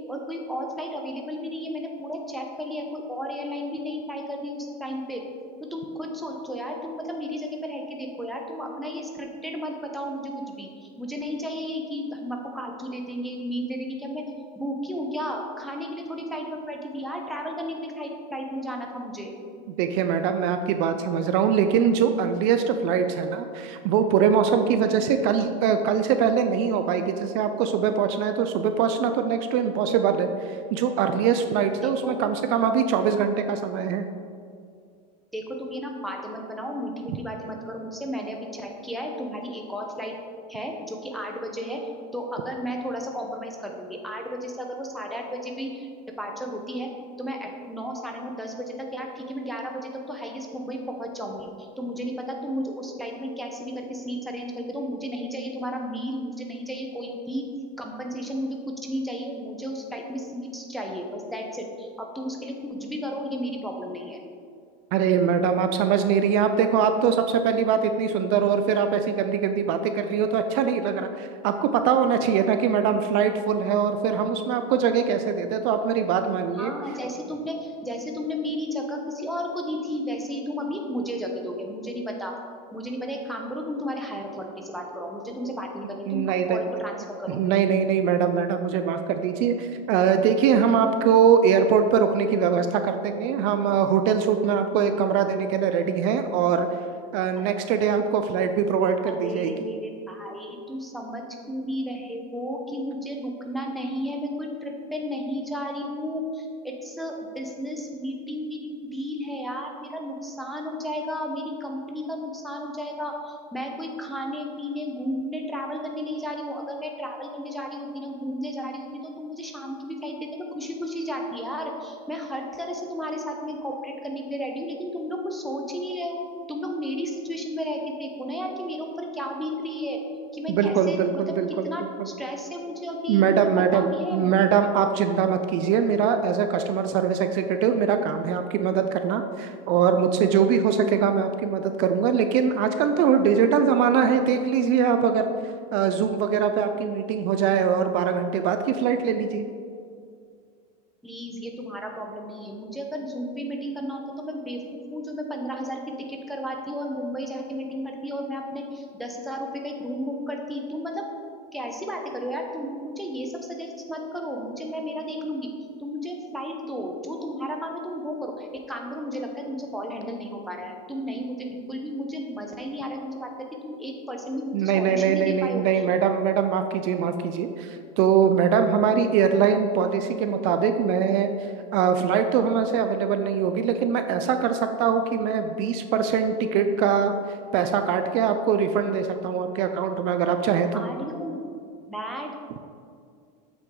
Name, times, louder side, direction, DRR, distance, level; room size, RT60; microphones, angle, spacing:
voice 1, 0.1-5.2 5.7-14.2 14.6-19.3 31.8-32.2 35.3-40.1 40.5-41.8 42.1-45.9 46.2-46.9 47.2-57.4 57.8-61.9 62.1-64.2 76.6-82.3 82.7-87.4 97.4-97.5 99.0-126.2 126.5-130.0 130.3-131.2 131.6-134.3 151.0-154.6 154.9-155.8 156.1-161.0 161.5-165.5 165.8-173.3 173.6-175.6 190.7-191.4 191.9-192.3, equal, ahead, 0 dB, 0.8 m, -33 dB
voice 2, 19.8-34.1 64.9-76.7 86.1-86.6 87.3-96.7 97.1-99.5 130.5-131.9 133.1-145.3 145.7-149.5 174.5-187.1 187.5-190.8, right 7 dB, 55° right, 8 dB, 0.5 m, -22 dB
7.7 x 6.0 x 3.8 m, 2.2 s
supercardioid pair, 140°, 21 cm